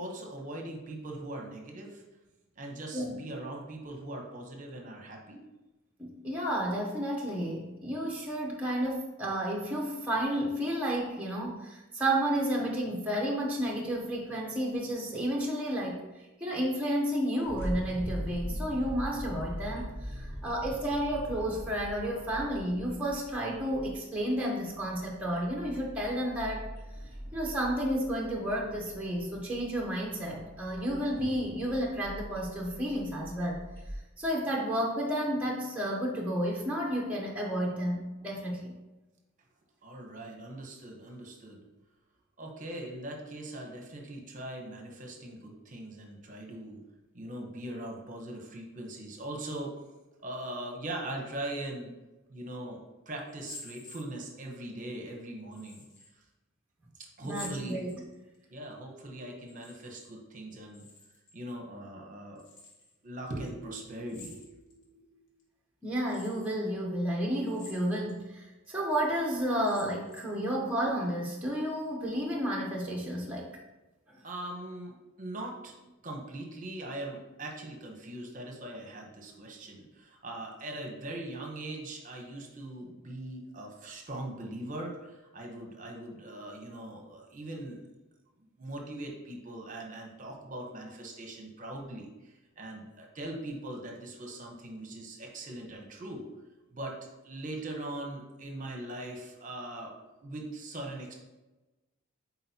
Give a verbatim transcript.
Also avoiding people who are negative and just be around people who are positive and are happy. Yeah, definitely. You should kind of, uh, if you find feel like you know someone is emitting very much negative frequency, which is eventually like you know influencing you in a negative way, so you must avoid them. Uh, if they are your close friend or your family, you first try to explain them this concept, or you know you should tell them that you know something is going to work this way, so change your mindset. Uh, you will be you will attract the positive feelings as well. So if that work with them, that's uh, good to go. If not, you can avoid them definitely. All right, understood, understood. Okay, in that case, I'll definitely try manifesting good things and try to, you know, be around positive frequencies. Also, uh, yeah, I'll try and, you know, practice gratefulness every day, every morning. That's Hopefully, great. yeah, hopefully I can manifest good things and, you know, uh, uh, luck and prosperity. Yeah, you will. You will. I really hope you will. So, what is uh, like your call on this? Do you believe in manifestations? Like, Um, not completely. I am actually confused. That is why I had this question. Uh, at a very young age, I used to be a f- strong believer. I would, I would, uh, you know, uh, even motivate people and and talk about manifestation proudly and uh, tell people that this was something which is excellent and true. But later on in my life, uh, with certain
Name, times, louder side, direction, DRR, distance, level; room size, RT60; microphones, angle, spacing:
voice 1, 0.0-2.0 2.6-5.4 39.8-41.6 42.4-46.8 47.1-49.7 50.2-51.9 52.3-52.8 53.1-55.8 57.0-57.8 58.5-60.8 61.3-62.4 63.0-65.4 74.2-75.7 76.0-87.8 88.6-96.2 96.7-96.9 97.2-99.9 100.2-101.1, right 1 dB, 35° right, 1 dB, 0.9 m, -41 dB
voice 2, 6.0-26.7 27.3-33.6 34.2-38.7 57.2-57.9 65.8-73.5 74.1-74.2, equal, 5° right, -3 dB, 0.7 m, -31 dB
sound 1, 17.4-34.0, equal, 10° left, 1.9 m, -42 dB
sound 2, 53.3-54.5 55.5-56.1 57.2-58.4 59.4-60.1 60.4-61.4 62.4-62.9 64.1-64.8 65.4-65.5 66.1-66.5 67.4-68.2 68.7-68.8 69.5-70.4, left 2 dB, 60° left, 1.6 m, -49 dB
8.5 x 4.1 x 2.8 m, 1.1 s
head